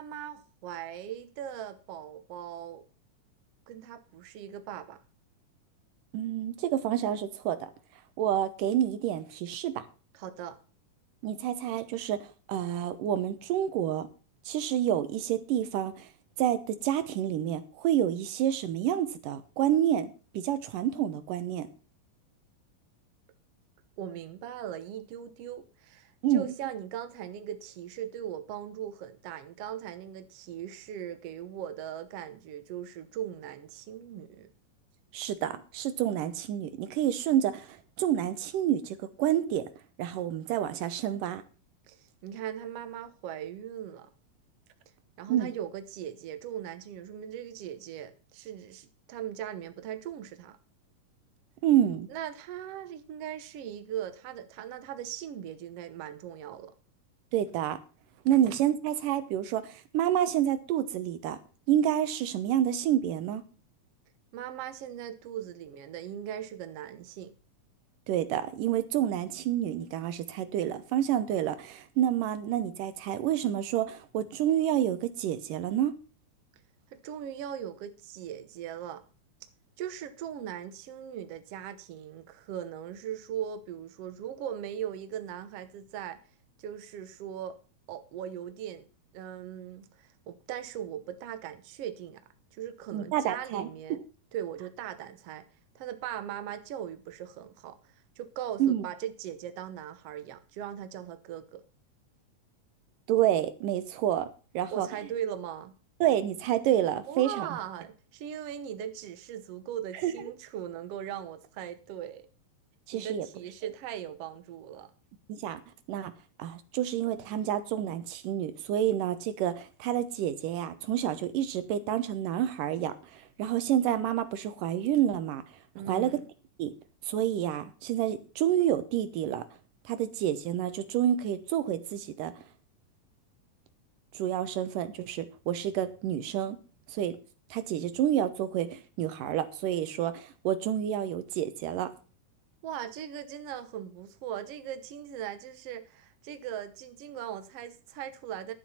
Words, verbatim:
妈妈怀的宝宝跟他不是一个爸爸。嗯，这个方向是错的。我给你一点提示吧，好的。你猜猜，就是呃，我们中国其实有一些地方在的家庭里面会有一些什么样子的观念，比较传统的观念。我明白了一丢丢，就嗯，像你刚才那个提示对我帮助很大。你刚才那个提示给我的感觉就是重男轻女。是的，是重男轻女。你可以顺着重男轻女这个观点，然后我们再往下深挖。你看他妈妈怀孕了，然后他嗯，有个姐姐，重男轻女，说明这个姐姐是是他们家里面不太重视他。嗯，那他应该是一个他的他那他的性别就应该蛮重要了。对的。那你先猜猜，比如说妈妈现在肚子里的应该是什么样的性别呢？妈妈现在肚子里面的应该是个男性。对的，因为重男轻女，你刚刚是猜对了，方向对了。那么，那你再猜，为什么说我终于要有个姐姐了呢？他终于要有个姐姐了。就是重男轻女的家庭，可能是说，比如说，如果没有一个男孩子在，就是说，哦，我有点，嗯，我，但是我不大敢确定啊，就是可你能家里大胆猜。面，对，我就大胆猜，他的爸爸妈妈教育不是很好，就告诉把嗯，这姐姐当男孩养，就让他叫他哥哥。对，没错。然后，我猜对了吗？对，你猜对了，非常哇，是因为你的指示足够的清楚，能够让我猜对。你的其实也不提示是。太有帮助了。你想，那啊，就是因为他们家重男轻女，所以呢，这个他的姐姐呀，从小就一直被当成男孩儿养。然后现在妈妈不是怀孕了嘛，怀了个嗯，弟弟，所以呀，现在终于有弟弟了。他的姐姐呢，就终于可以做回自己的主要身份，就是我是一个女生，所以他姐姐终于要做回女孩儿了。所以说我终于要有姐姐了。哇，这个真的很不错，这个听起来就是这个尽尽管我猜猜出来的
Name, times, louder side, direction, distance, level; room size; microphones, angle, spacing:
voice 1, 0.0-2.8 3.7-5.0 10.1-10.6 24.0-34.5 41.9-44.1 45.2-50.6 52.1-56.7 64.3-67.3 76.9-79.0 79.8-86.2 86.6-87.6 87.9-88.9 89.1-92.2 92.5-94.0 94.3-95.4 95.7-97.8 98.2-101.6 104.7-105.7 107.1-112.3 112.9-114.9 125.7-126.2 142.6-148.5, right 10 dB, 65° right, 1.7 m, -39 dB
voice 2, 6.1-7.7 8.2-9.8 11.2-12.2 12.5-14.1 14.5-16.1 16.4-21.7 26.2-26.5 35.1-39.6 40.0-41.4 45.3-45.5 51.6-52.1 57.3-57.8 58.3-61.4 61.7-63.4 68.1-76.0 92.9-93.7 98.6-98.8 103.1-104.3 104.5-104.9 106.0-107.5 110.0-110.1 112.9-113.3 115.3-115.6 115.9-116.1 116.4-125.4 125.9-126.1 126.6-126.7 127.1-129.4 129.9-132.3 134.1-136.6 136.9-137.2 137.5-141.9, right 11 dB, 85° right, 2.5 m, -28 dB
11.5 x 7.5 x 5.6 m
omnidirectional pair, 3.7 m